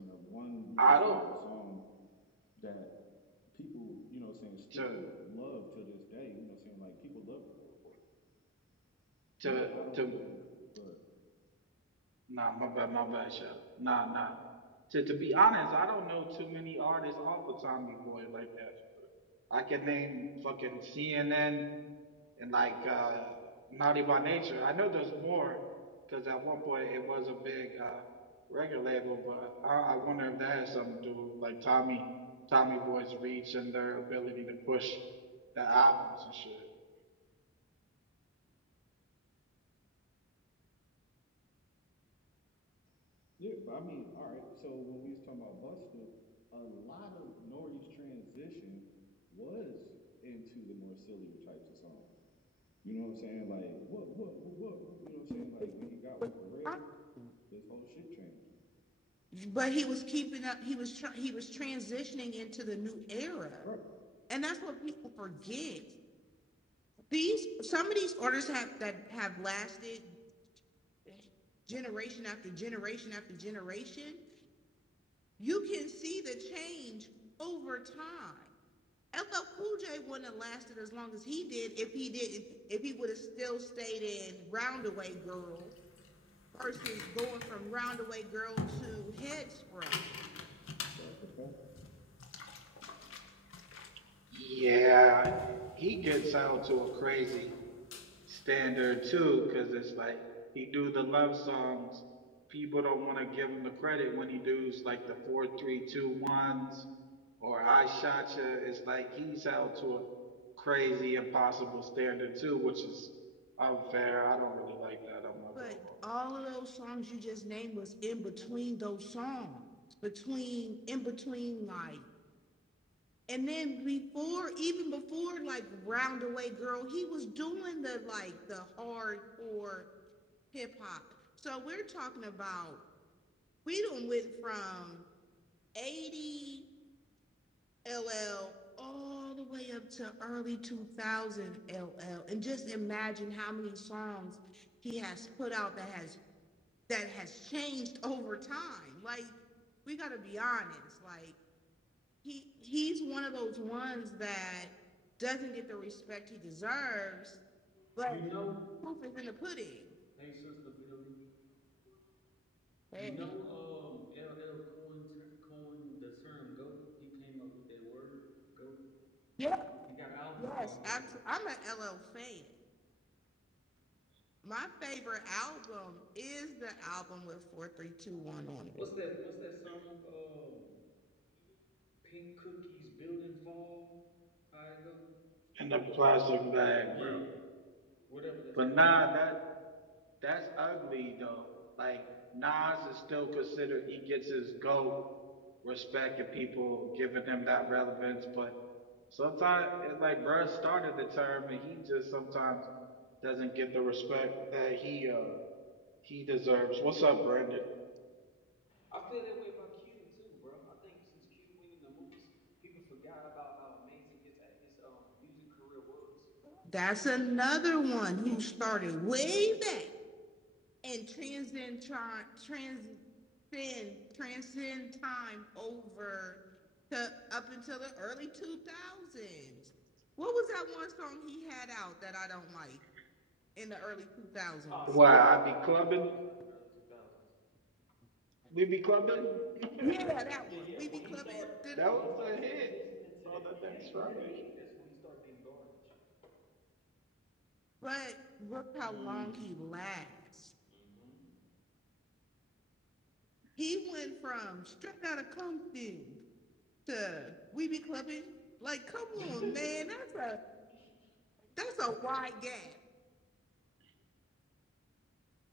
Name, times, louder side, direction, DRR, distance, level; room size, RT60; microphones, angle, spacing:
voice 1, 0.0-1.8 2.6-2.9 3.5-8.0 9.4-11.0 43.4-46.1 46.5-48.8 49.3-49.8 50.2-52.1 52.8-56.8 57.5-58.4 63.6-63.8 91.0-91.6, left 1 dB, 45° left, 4 dB, 2.5 m, -47 dB
voice 2, 0.8-1.3 4.7-5.0 9.4-9.7 10.0-10.1 12.3-14.4 14.9-18.7 19.0-19.1 19.5-21.6 22.4-23.4 23.7-25.6 26.1-28.0 28.5-32.0 32.5-35.0 35.6-36.7 94.3-97.5 98.3-100.2 100.6-101.9 102.5-106.8 107.4-110.1 110.6-113.1 113.6-115.9 185.6-187.2 188.6-189.4 190.2-191.5 191.8-192.0 192.3-194.9 195.6-198.5 199.1-202.6 203.2-205.4 206.1-207.6 234.9-236.1 238.5-239.9 241.8-242.7 243.3-244.3 248.9-249.5, right 3 dB, 65° right, 7 dB, 1.8 m, -32 dB
voice 3, 55.3-55.9 56.2-56.3 56.6-56.8 57.2-57.3 59.3-63.7 64.3-65.8 67.1-70.2 71.1-71.3 71.7-74.2 75.4-77.1 77.4-78.4 79.1-85.7 86.5-90.1 115.5-115.8 116.0-119.6 120.0-122.1 123.3-129.9 130.5-131.0 131.4-132.8 133.7-135.0 135.7-136.6 137.8-146.2 146.9-149.3 149.9-151.3 152.2-154.7 155.2-157.4 158.0-158.2 158.8-159.9 162.9-163.3 169.4-169.7 170.4-172.5 174.4-178.7 216.4-219.9 220.8-223.0 223.5-226.4 226.9-229.6 230.2-232.8 233.6-234.7 239.8-241.8 247.8-250.5 253.6-256.2 256.9-260.4 261.6-262.8, equal, ahead, 8 dB, 1.4 m, -40 dB
sound 1, 84.7-99.2, left 3 dB, 85° left, 2.3 m, -48 dB
voice 4, 157.7-158.9 160.2-161.2 161.8-162.0 163.0-168.2 168.6-168.8 170.0-171.0 178.8-180.7 181.5-181.6 182.0-183.9 184.5-185.1 186.9-187.3 188.0-188.9 208.7-212.3 212.6-216.3 234.7-236.1 236.4-237.1 240.5-241.5 241.9-245.9 246.2-246.3 250.7-251.3 259.1-259.6 260.7-261.0, equal, 30° left, 0 dB, 6.5 m, -49 dB
28.0 x 20.0 x 6.4 m, 1.5 s
head